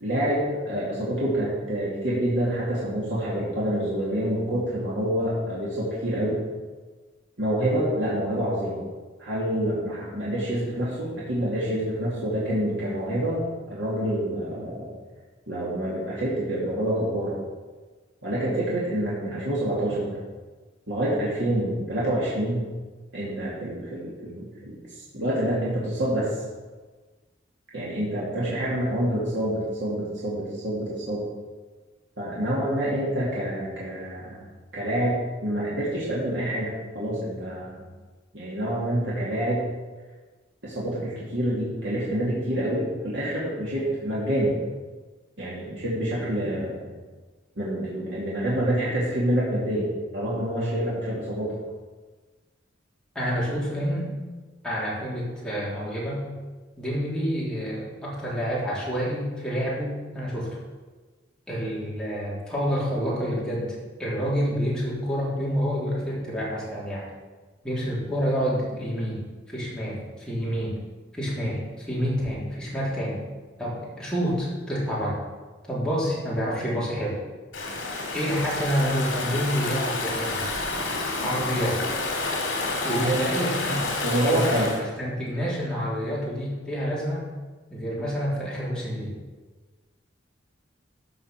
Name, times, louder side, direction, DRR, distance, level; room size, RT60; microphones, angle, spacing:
voice 1, 0.0-6.4 7.4-8.8 9.2-14.9 15.5-17.4 18.2-20.2 20.9-22.6 23.1-24.8 25.1-26.4 27.7-31.2 32.2-34.4 34.7-37.8 38.3-39.7 40.6-44.6 45.4-47.0 47.6-51.6 83.0-83.3 84.0-84.7, right 1 dB, 65° right, -7 dB, 2.6 m, -27 dB
voice 2, 53.1-54.1 54.6-56.2 56.8-60.6 61.5-67.1 67.6-70.8 71.1-73.2 73.6-75.2 75.7-77.2 78.1-80.4 81.2-81.8 82.8-83.8 84.2-87.2 87.7-89.1, equal, 5° left, -7 dB, 3.4 m, -28 dB
Stream / Ocean, 77.5-84.8, left 3 dB, 65° left, 2.9 m, -29 dB
13.0 x 5.6 x 6.0 m, 1.3 s
head